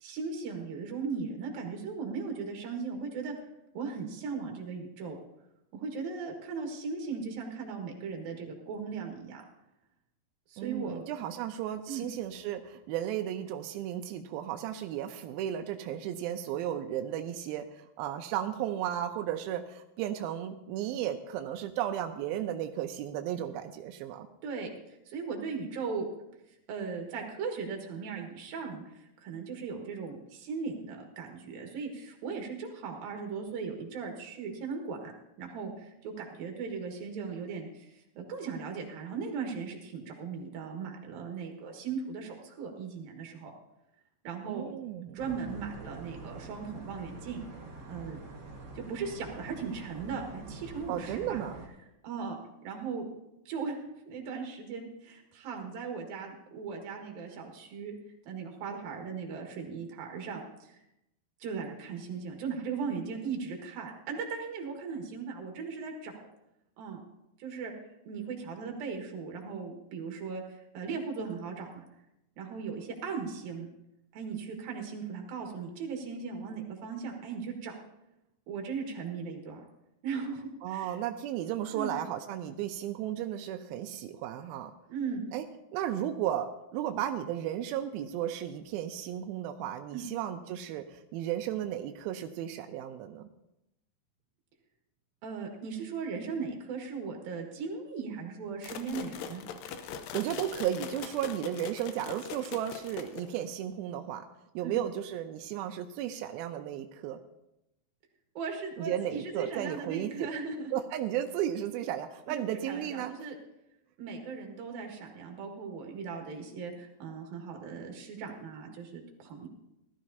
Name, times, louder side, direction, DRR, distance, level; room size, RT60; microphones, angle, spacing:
voice 1, 0.0-3.3 3.7-5.2 5.7-9.4 10.5-11.0 11.9-12.0 24.4-24.7 25.1-26.1 26.7-35.1 35.4-43.5 44.2-44.8 45.1-47.4 47.9-48.2 48.8-51.4 52.0-52.4 52.6-53.0 53.5-53.8 54.1-57.9 58.3-60.8 61.4-66.1 66.8-67.0 67.4-67.7 68.0-71.8 72.4-73.7 74.1-77.8 78.5-79.6 80.0-80.9 81.7-81.9 84.9-85.3 89.9-90.1 95.2-99.4 104.6-104.8 108.3-110.7 112.3-113.3 114.0-119.5, right 5 dB, 65° right, 2 dB, 3.3 m, -38 dB
voice 2, 10.6-24.3 44.5-45.2 50.9-51.6 80.6-84.7 85.3-85.4 85.7-93.3 100.1-104.3 104.6-107.2 108.8-110.3 110.7-113.1, right 11 dB, 85° right, 6 dB, 2.2 m, -34 dB
sound 1, 45.2-51.7, right 3 dB, 35° right, 2.0 m, -46 dB
sound 2, 98.6-103.5, left 8 dB, 80° left, 2.1 m, -42 dB
17.5 x 13.0 x 2.8 m, 0.88 s
omnidirectional pair, 4.8 m